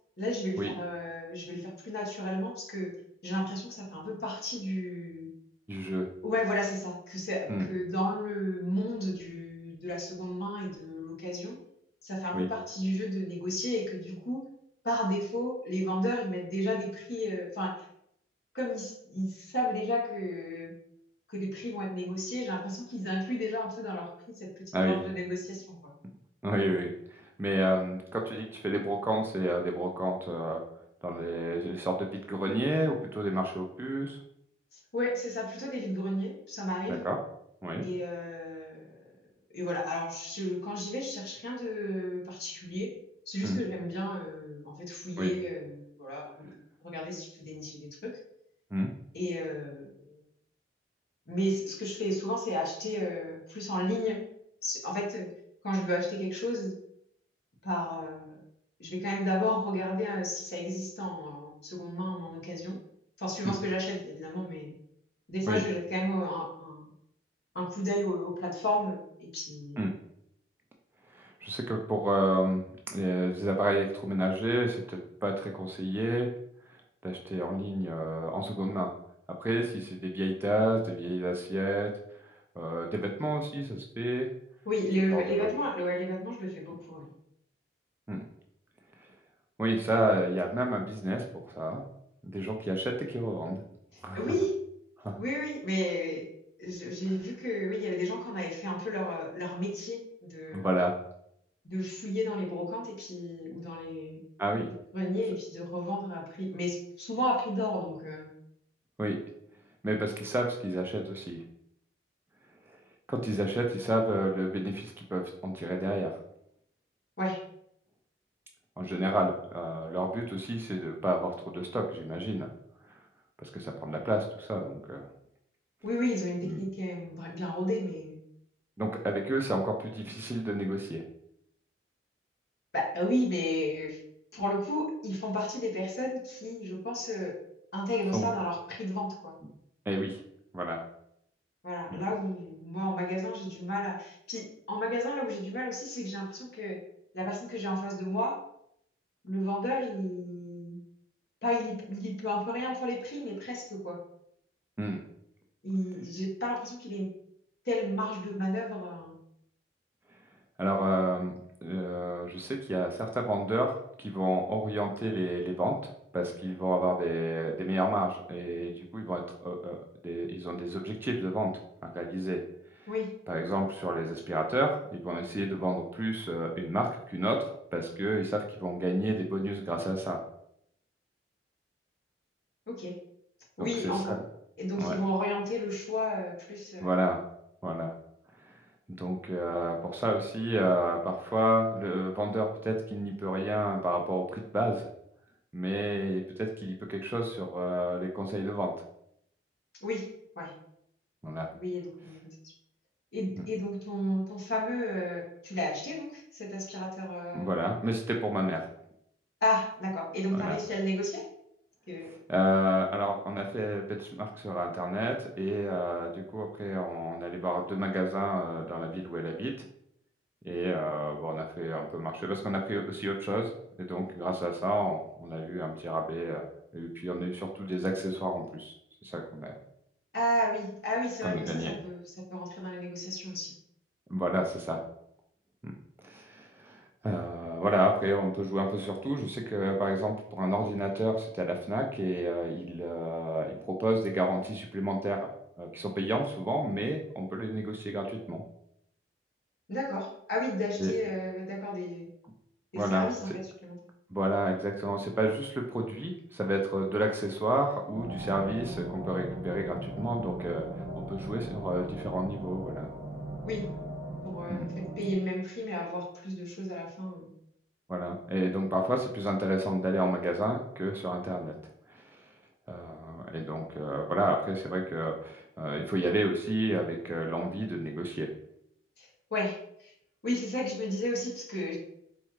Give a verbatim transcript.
Là, je vais le faire, Oui. heu, je vais le faire plus naturellement parce que j'ai l'impression que ça fait un peu partie du Du jeu. ouais, voilà, c'est ça, que c'est Mmh. que dans le monde du de la seconde main et de l'occasion, ça fait un peu Oui. partie du jeu de négocier et que du coup, par défaut, les vendeurs, ils mettent déjà des prix, heu, enfin, comme ils s ils savent déjà que que les prix vont être négociés, j'ai l'impression qu'ils incluent déjà un peu dans leur prix cette petite Ah marge oui. de négociation, quoi. Oui, oui. Mais, hem, quand tu dis que tu fais des brocantes, c'est, heu, des brocantes, heu, dans des des sortes de vide-greniers ou plutôt des marchés aux puces? Ouais, c'est ça, plutôt des vide-greniers, ça m'arrive D'accord, oui. et heu et voilà. Alors je quand j'y vais, je cherche rien de particulier. C'est juste que Mmh. j'aime bien, heu, en fait, Oui. fouiller, heu, voilà, re regarder si je peux dénicher des trucs Mmh. et heu mais ce ce que je fais souvent, c'est acheter, heu, plus en ligne. S en fait, heu, quand je veux acheter quelque chose par, heu, je vais quand même d'abord regarder, heu, si ça existe en seconde main ou en occasion. Enfin, suivant ce Mmh. que j'achète évidemment, mais des fois, je Oui. jette quand même, heu, un un un coup d'œil aux aux plateformes et puis Mmh. Je sais que pour, hem, les les appareils électroménagers, c'est peut-être pas très conseillé d'acheter en ligne, heu, en seconde main. Après, si c'est des vieilles tasses, des vieilles assiettes, heu, des vêtements aussi, ça se fait, oui, ce le genre les de vêtements, ouais, les vêtements, je le fais beaucoup, ouais. mmh. Oui, ça, il y a même un business pour ça, des gens qui achètent et qui revendent. Oui! Oui, oui, mais je j'ai vu que, oui, il y avait des gens qui en avaient fait un peu leur, heu, leur métier de Voilà. de fouiller dans les brocantes et puis ou dans les Ah oui, greniers et ça puis de revendre à prix mais s souvent à prix d'or donc heu oui, mais parce qu'ils savent ce qu'ils achètent aussi. Quand ils achètent, ils savent, heu, le bénéfice qu'ils peuvent en tirer derrière. ouais. En général, heu, leur but aussi, c'est de pas avoir trop de stock, j'imagine, parce que ça prend de la place tout ça, donc heu, Oui, oui, ils ont une mmh, technique, hem, vra bien rodée mais donc avec eux, c'est encore plus difficile de négocier. bah, oui, mais pour le coup, ils font partie des personnes qui, je pense, heu, intègrent ça Sont dans leur prix de vente, quoi. Eh oui, voilà. Voilà, Mmh. là où moi en magasin, j'ai du mal à puis en magasin, là où j'ai du mal aussi, c'est que j'ai l'impression que la personne que j'ai en face de moi, le vendeur, il pas il y p il y peut un peu rien pour les prix, mais presque, quoi. Mmh. Il j'ai pas l'impression qu'il ait une telle marge de manœuvre, heu Alors, hem, heu, je sais qu'il y a certains vendeurs qui vont orienter les les ventes parce qu'ils vont avoir des des meilleures marges et du coup, ils vont être, heu heu, des ils ont des objectifs de vente à réaliser. oui, Par exemple, sur les aspirateurs, ils vont essayer de vendre plus, heu, une marque qu'une autre parce qu'ils savent qu'ils vont gagner des bonus grâce à ça. OK. Donc Oui, c'est ça, encore et donc ils ouais, vont orienter le choix, heu, plus, heu voilà, voilà. Donc heu, pour ça aussi, heu, parfois le vendeur peut-être qu'il n'y peut rien par rapport au prix de base, mais peut-être qu'il y peut quelque chose sur, heu, les conseils de vente. oui, ouais, Voilà. oui et donc la négociation et d Mmh. et donc ton ton fameux, heu, tu l'as acheté donc cet aspirateur, heu Voilà, mais c'était pour ma mère. ah d'accord et donc tu as Voilà. réussi à le négocier? Parce que Heu, alors on a fait benchmark sur internet et heu, du coup après on est allé voir deux magasins, heu, dans la ville où elle habite et heu, bon on a fait un peu marcher parce qu'on a pris aussi autre chose et donc grâce à ça on on a eu un petit rabais, heu et puis on a eu surtout des accessoires en plus. C'est ça qu'on a ah oui, ah oui, c'est vrai qu'on a que ça, ça gagné. peut ça peut rentrer dans les négociations aussi. Voilà, c'est ça. Mmh. Heu, voilà, après on peut jouer un peu sur tout. Je sais que, par exemple, pour un ordinateur, c'était à la Fnac et heu, ils, heu, ils proposent des garanties supplémentaires, heu, qui sont payantes souvent, mais on peut les négocier gratuitement. D'accord. Ah oui, C'est d'acheter, heu, d'accord des des voilà, services en c'est fait supplémentaires. voilà, exactement. C'est pas juste le produit, ça va être, de l'accessoire ou du service qu'on peut récupérer gratuitement, donc heu, on peut jouer sur, heu, différents niveaux, voilà. Oui, pour, heu, en Mmh. fait payer le même prix mais avoir plus de choses à la fin, heu. Voilà et donc parfois, c'est plus intéressant d'aller en magasin que sur internet. Heu et donc heu, voilà, après c'est vrai que, heu, il faut y aller aussi avec, heu, l'envie de négocier. Ouais, oui, c'est ça que je me disais aussi parce que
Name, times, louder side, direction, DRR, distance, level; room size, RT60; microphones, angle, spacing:
voice 1, 0.2-2.9 3.2-5.3 6.2-11.6 12.0-14.5 14.8-17.9 18.5-20.7 21.3-24.5 24.9-25.9 34.7-37.1 37.8-39.2 39.5-43.0 43.3-48.2 49.1-50.2 51.3-54.3 54.6-55.3 55.6-56.8 57.6-58.4 58.8-62.8 63.2-64.8 65.3-66.8 67.5-69.9 84.6-87.1 94.1-94.5 95.2-96.3 96.6-100.7 101.6-104.2 104.9-108.3 117.2-117.4 125.8-128.2 132.7-134.0 134.3-137.4 137.7-139.3 141.6-146.8 147.1-148.4 149.2-150.8 151.4-154.0 155.6-157.1 157.6-159.2 172.9-173.2 182.7-183.0 183.6-184.1 184.6-187.0 199.8-200.5 201.5-202.5 203.1-207.5 209.4-211.3 211.9-212.1 230.1-232.0 232.3-233.6 249.7-252.1 252.7-253.3 253.6-253.8 263.4-263.7 264.2-267.3 279.0-279.9 280.2-281.8, left 1 dB, 65° left, -2 dB, 1.0 m, -33 dB
voice 2, 5.7-6.1 7.5-7.7 12.3-12.5 24.7-25.0 26.4-30.6 31.0-34.2 36.9-37.2 37.6-37.8 43.4-43.6 45.2-45.3 48.7-48.9 63.4-63.6 65.5-65.6 69.8-69.9 71.1-76.3 77.0-78.9 79.4-81.9 82.6-84.3 85.1-85.5 88.1-88.2 89.6-91.8 92.2-93.6 94.0-94.2 95.0-95.2 100.5-100.9 104.4-104.7 109.0-109.2 109.8-111.4 113.1-116.1 118.8-122.5 123.4-125.1 126.4-126.6 128.8-131.0 138.1-138.3 139.9-140.2 140.5-140.8 141.9-142.0 154.8-155.0 160.6-161.3 161.6-169.8 170.0-171.5 171.8-172.4 172.8-172.9 173.3-180.2 183.6-184.2 184.8-184.9 186.8-187.2 187.6-187.9 188.4-188.6 189.0-194.9 195.5-198.7 201.2-201.5 203.4-203.5 207.3-208.7 210.3-210.6 212.0-219.5 220.4-223.5 223.8-226.4 226.7-228.7 229.0-229.6 231.2-231.7 234.1-234.8 235.6-235.7 236.0-248.4 250.8-250.9 252.8-253.1 254.1-262.9 264.5-264.7 267.9-271.5 271.9-272.0 272.7-278.3, right 1 dB, 10° right, 2 dB, 0.3 m, -31 dB
sound 1, 257.9-265.1, right 1 dB, 70° right, 0.9 m, -38 dB
4.3 x 2.3 x 3.1 m, 0.73 s
head